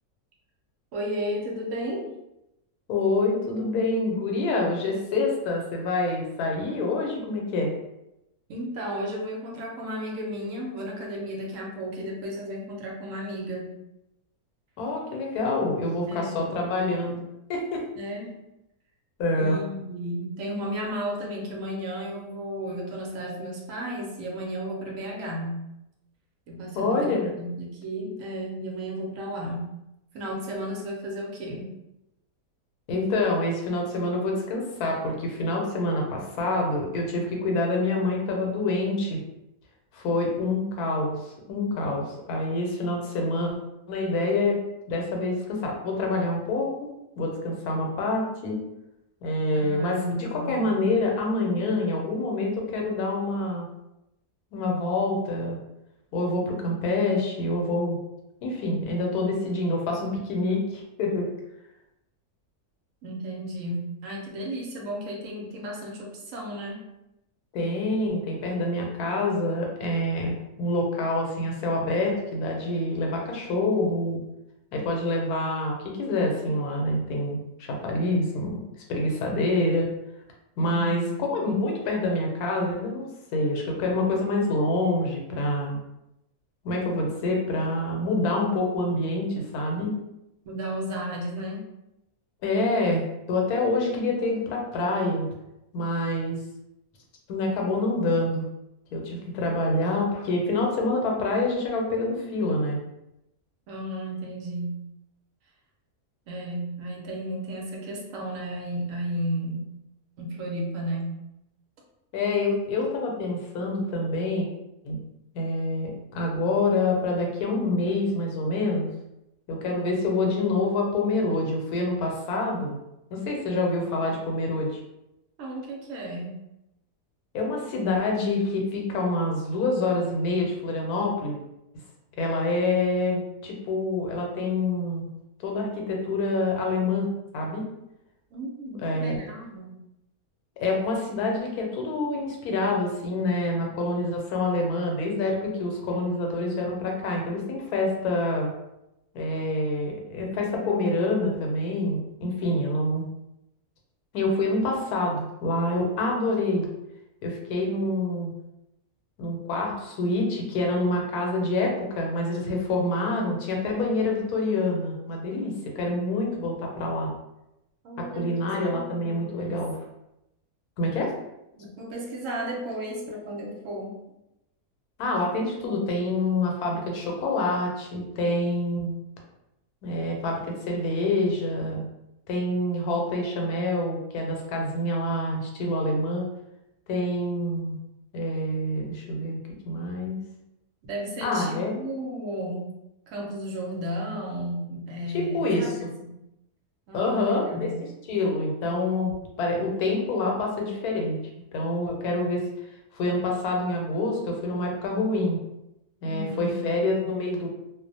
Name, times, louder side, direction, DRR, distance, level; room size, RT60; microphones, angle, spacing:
voice 1, 0.9-2.1 8.5-13.7 16.1-16.5 18.0-18.3 19.3-25.6 26.5-29.7 30.1-31.7 49.5-50.5 63.0-66.8 80.7-81.0 90.4-91.6 103.7-104.8 106.3-109.7 110.2-111.1 125.4-126.4 138.3-139.7 167.8-169.6 171.5-173.9 190.8-192.7 193.1-196.1 196.9-197.7 206.0-206.6, equal, 70° right, -1 dB, 0.9 m, -33 dB
voice 2, 2.9-7.7 14.8-17.2 17.5-17.8 19.2-19.6 26.7-27.3 32.9-39.2 39.9-43.6 43.9-44.6 44.9-46.7 47.2-48.6 49.2-53.7 54.5-55.6 56.1-58.0 58.4-61.2 67.5-74.2 74.7-78.6 78.9-79.9 80.6-83.1 83.3-85.8 86.6-89.9 92.4-95.3 95.7-96.4 97.3-98.4 98.9-102.8 112.1-114.5 114.8-115.0 115.3-118.9 119.5-122.8 123.1-124.8 127.3-131.4 132.2-135.1 135.4-137.7 138.8-139.2 140.6-148.5 149.1-153.1 154.1-156.7 157.2-158.3 159.2-167.1 168.0-169.7 170.8-171.1 175.0-178.9 179.8-181.8 182.3-186.2 186.9-187.8 188.1-189.4 189.6-190.2 191.2-191.7 195.1-195.7 196.9-197.7 198.1-199.1 199.4-201.2 201.5-202.4 202.9-205.4 206.0-207.5, left 2 dB, 80° left, 0 dB, 1.1 m, -26 dB
2.4 x 2.0 x 2.6 m, 0.88 s
omnidirectional pair, 1.6 m